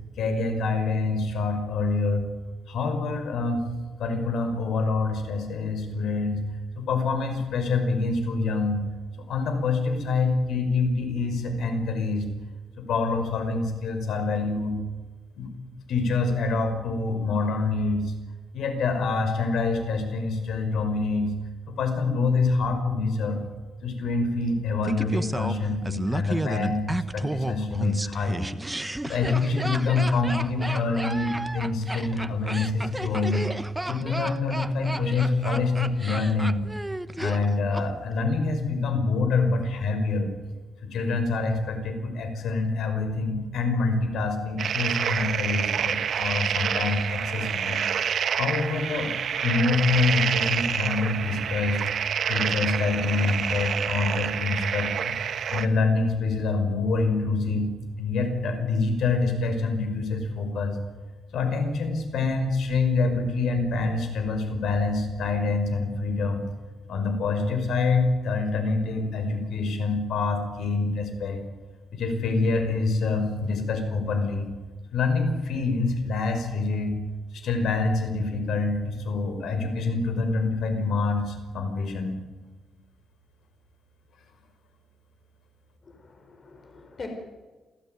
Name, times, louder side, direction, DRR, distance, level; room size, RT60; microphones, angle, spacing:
voice 1, 0.2-2.2 2.7-3.6 4.0-6.4 6.8-8.8 9.3-12.2 12.8-14.8 15.4-15.5 15.9-18.1 18.5-21.3 21.7-23.4 23.8-26.8 27.1-28.5 29.0-33.4 33.9-36.7 37.2-40.3 40.8-47.8 48.3-49.1 49.4-51.8 52.3-55.1 55.5-57.7 58.0-60.8 61.3-66.4 66.9-71.4 71.9-74.5 74.9-76.9 77.3-82.2, left 3 dB, 70° left, 7 dB, 5.6 m, -26 dB
Laughter, 24.8-37.9 38.1-38.2, right 1 dB, 10° right, 1.0 m, -32 dB
sound 1, 44.6-55.7, right 8 dB, 55° right, 1.3 m, -28 dB
voice 2, 85.9-87.2, left 3 dB, 35° left, 4 dB, 4.9 m, -41 dB
28.0 x 15.5 x 9.4 m, 1.3 s
cardioid pair, 125°, 0 cm